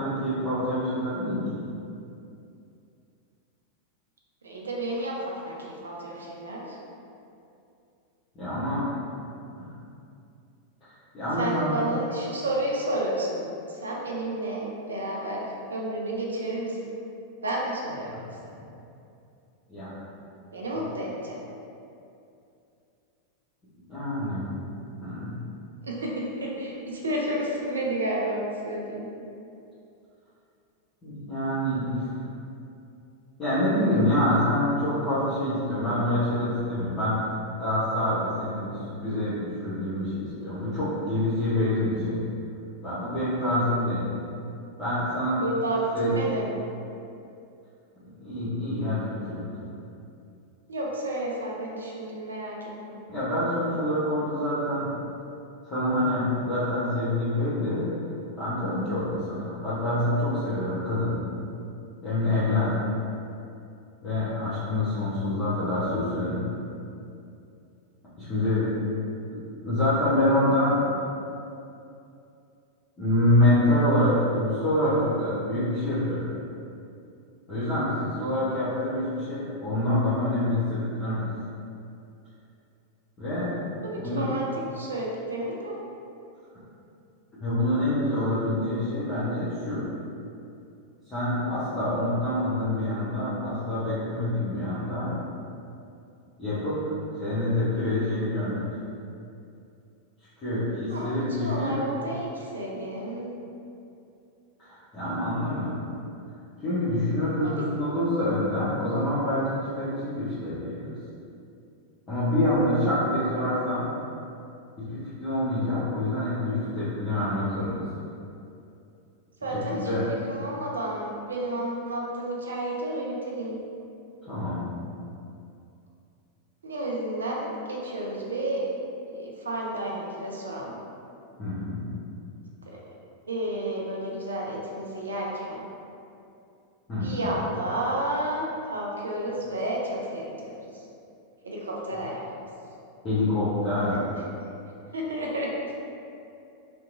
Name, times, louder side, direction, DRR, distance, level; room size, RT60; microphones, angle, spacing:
voice 1, 0.0-1.7 8.3-8.8 9.6-9.7 11.1-11.8 18.1-18.2 19.7-19.9 20.7-20.8 23.9-24.5 25.0-25.4 31.0-32.2 33.4-37.2 37.6-42.2 42.8-44.1 44.8-45.4 45.9-46.2 48.2-49.7 53.1-54.9 55.6-57.8 58.4-61.2 62.0-62.8 64.0-66.5 68.2-68.7 69.3-70.8 73.0-76.2 77.5-81.2 83.2-83.5 83.9-84.3 87.4-89.8 91.1-95.1 96.4-98.7 100.4-101.8 104.6-105.7 106.6-110.9 112.1-113.8 114.8-117.8 119.7-120.1 124.3-124.6 131.4-131.8 136.9-137.3 143.0-144.0, left 1 dB, 30° left, -14 dB, 0.8 m, -26 dB
voice 2, 4.4-6.8 11.4-16.8 17.4-18.1 20.5-21.4 25.8-29.1 45.3-46.5 50.7-53.0 83.8-85.7 100.9-103.3 107.4-107.5 119.4-123.5 126.6-128.6 129.1-130.7 132.7-132.8 133.3-135.6 137.0-140.6 141.4-142.2 144.9-145.5, right 1 dB, 70° right, -2 dB, 0.4 m, -31 dB
2.8 x 2.2 x 2.5 m, 2.6 s
figure-of-eight pair, 90°, 0 cm